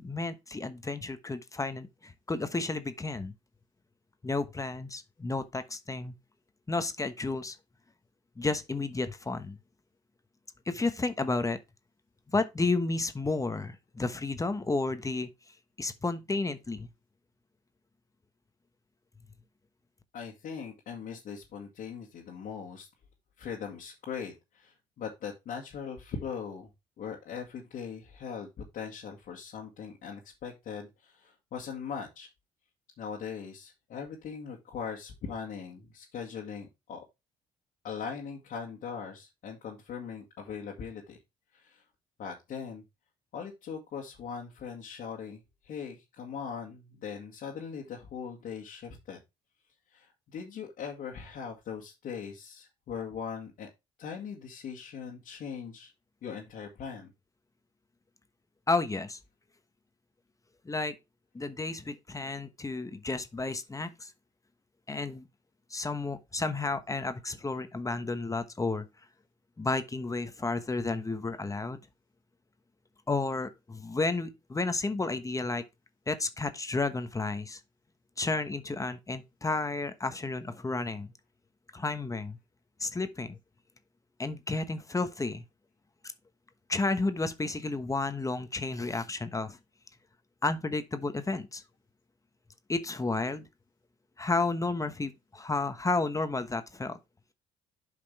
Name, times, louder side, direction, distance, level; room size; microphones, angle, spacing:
voice 1, 0.0-3.3 4.2-6.1 6.7-7.5 8.4-9.6 10.7-11.6 12.3-15.3 15.8-16.9 58.7-59.2 60.6-61.0 61.3-64.1 64.9-65.3 65.7-68.8 69.6-71.8 73.1-75.6 76.1-77.6 78.2-81.1 81.7-82.4 82.8-83.4 84.2-85.4 86.7-89.6 90.4-91.6 92.7-93.5 94.2-97.0, left 3 dB, 20° left, 1.1 m, -32 dB
voice 2, 20.1-22.9 23.4-26.7 27.0-32.3 33.0-37.0 37.8-41.2 41.5-41.8 42.2-42.8 43.3-49.2 49.9-53.7 54.0-55.9 56.2-57.1, left 6 dB, 65° left, 1.8 m, -40 dB
8.5 x 5.1 x 3.3 m
hypercardioid pair, 60°, 15 cm